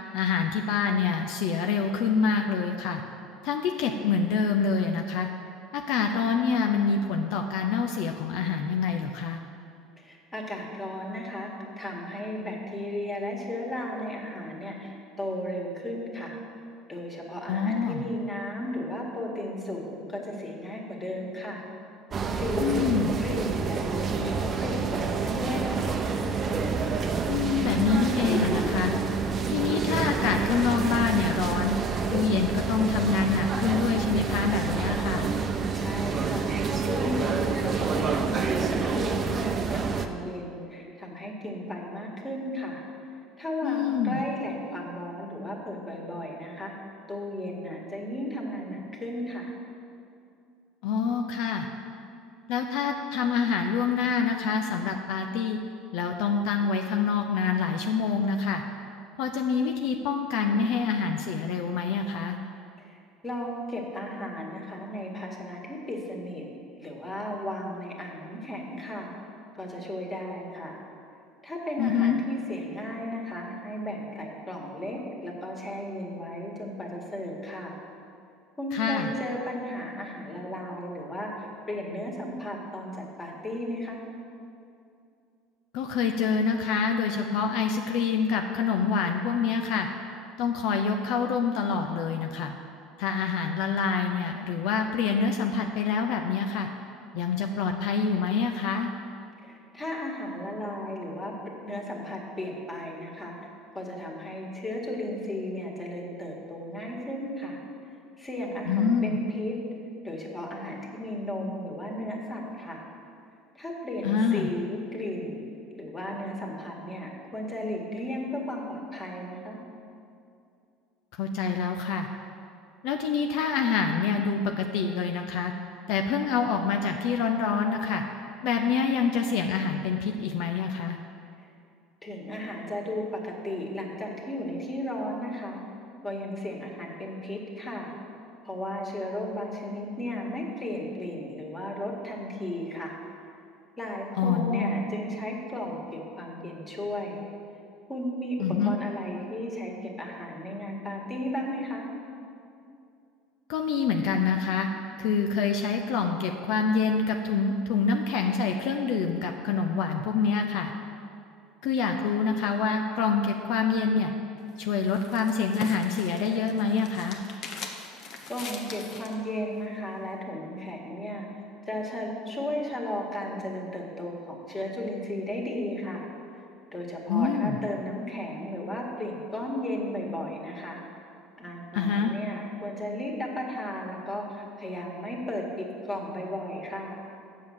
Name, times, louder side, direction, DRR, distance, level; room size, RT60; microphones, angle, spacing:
voice 1, 0.1-3.0 3.4-5.3 5.7-9.4 17.5-18.0 22.6-23.1 27.3-28.9 29.5-31.8 32.1-35.3 43.6-44.2 50.8-51.7 52.5-55.6 55.9-58.6 59.2-62.4 71.8-72.2 78.7-79.1 85.7-89.9 90.4-92.5 93.0-96.7 97.1-98.9 108.7-109.2 114.0-114.5 121.2-122.1 122.8-125.5 125.9-128.0 128.4-131.0 144.2-144.8 148.4-148.8 153.5-154.7 155.0-160.7 161.6-164.1 164.6-167.2 177.1-177.6 181.7-182.1, left 6 dB, 70° left, 5 dB, 0.5 m, -26 dB
voice 2, 10.0-16.4 16.9-21.6 22.3-22.9 23.2-25.9 35.7-36.6 36.9-42.8 43.4-46.7 47.1-49.5 62.8-63.0 63.2-66.5 66.8-69.1 69.6-70.8 71.4-77.7 78.6-84.0 99.4-101.3 101.6-103.4 103.7-107.6 108.2-109.6 110.0-112.9 113.6-115.4 115.8-119.6 131.4-131.5 132.0-135.6 136.0-137.9 138.4-143.0 143.8-147.2 147.9-148.4 148.6-151.9 168.3-171.3 171.7-176.1 176.7-180.8 181.4-187.0, left 1 dB, 20° left, -1 dB, 1.9 m, -35 dB
sound 1, 22.1-40.1, right 5 dB, 35° right, 0.7 m, -28 dB
sound 2, 164.4-169.2, left 4 dB, 55° left, 1.0 m, -42 dB
7.4 x 6.4 x 7.2 m, 2.5 s
supercardioid pair, 100°, 0 cm